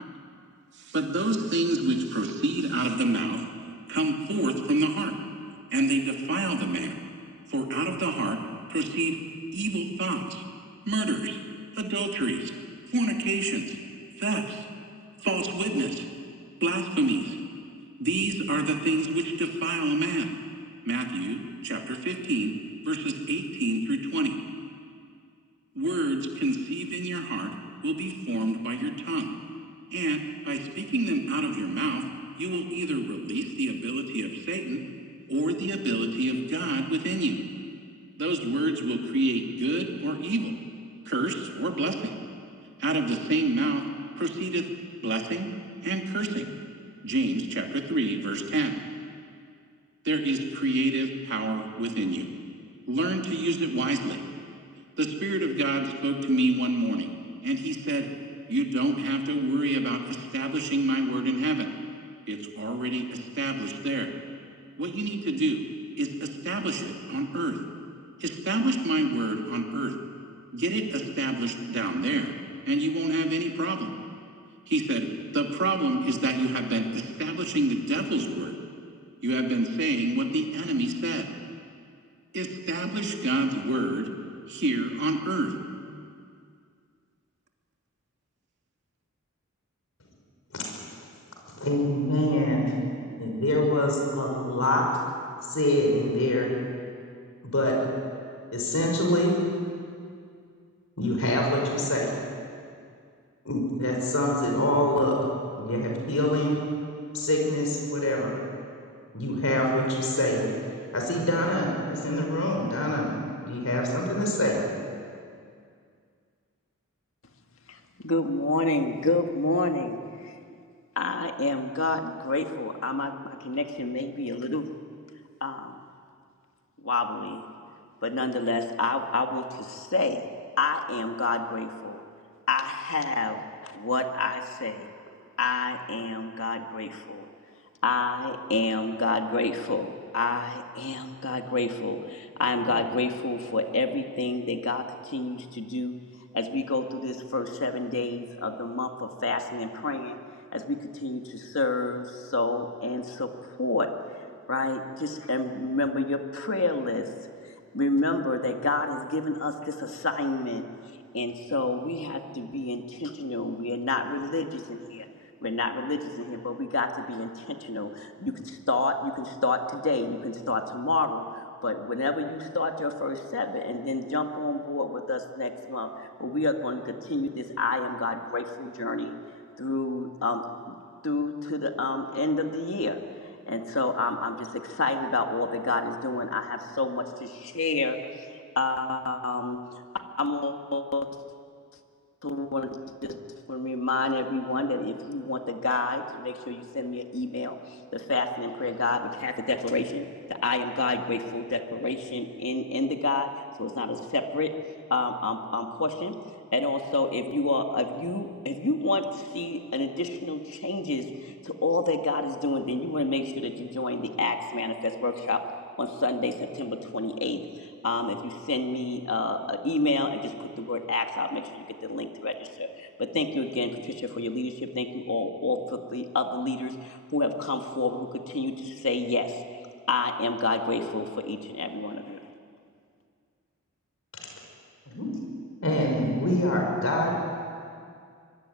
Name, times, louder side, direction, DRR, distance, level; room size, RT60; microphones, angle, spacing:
voice 1, 0.8-3.4 3.9-5.2 5.7-7.0 7.5-8.4 8.7-9.2 9.5-10.4 10.8-11.4 11.7-12.5 12.9-13.8 14.2-14.7 15.2-16.1 16.6-17.4 18.0-20.3 20.9-22.6 22.9-24.4 25.7-27.5 27.8-29.3 29.9-32.1 32.4-34.8 35.3-37.4 38.2-40.5 41.1-42.2 42.8-43.9 44.2-44.7 45.0-45.5 45.8-46.6 47.0-48.8 50.0-52.3 52.9-54.2 55.0-57.1 57.4-58.1 58.5-61.7 62.3-64.1 64.8-65.7 66.0-67.6 68.2-69.9 70.5-72.3 72.7-74.0 74.7-75.1 75.3-78.6 79.2-81.3 82.3-84.1 84.5-85.5 85.9-86.0, right 2 dB, 60° right, 3 dB, 2.7 m, -28 dB
voice 2, 90.5-91.0 91.6-92.7 93.2-94.8 95.5-96.5 97.4-97.8 98.5-99.4 101.0-102.1 103.5-105.2 105.6-106.6 107.1-108.3 109.1-110.4 110.9-113.1 113.4-114.6 234.9-235.1 235.6-237.2, left 1 dB, 90° left, 1 dB, 5.8 m, -25 dB
voice 3, 118.0-120.4 121.0-124.7 125.4-125.8 126.8-127.4 128.0-130.3 130.6-132.0 132.5-134.9 135.4-137.3 137.8-145.9 146.3-150.2 150.5-153.3 153.6-153.9 154.5-157.1 157.7-160.6 161.1-165.1 165.4-179.2 179.6-180.8 181.0-188.0 188.6-189.8 190.2-191.1 192.2-193.2 193.5-203.3 203.6-204.5 204.9-206.2 206.5-215.4 215.8-229.4 229.9-232.2, left 3 dB, 75° left, 5 dB, 1.9 m, -29 dB
25.0 x 23.0 x 9.8 m, 2.2 s
head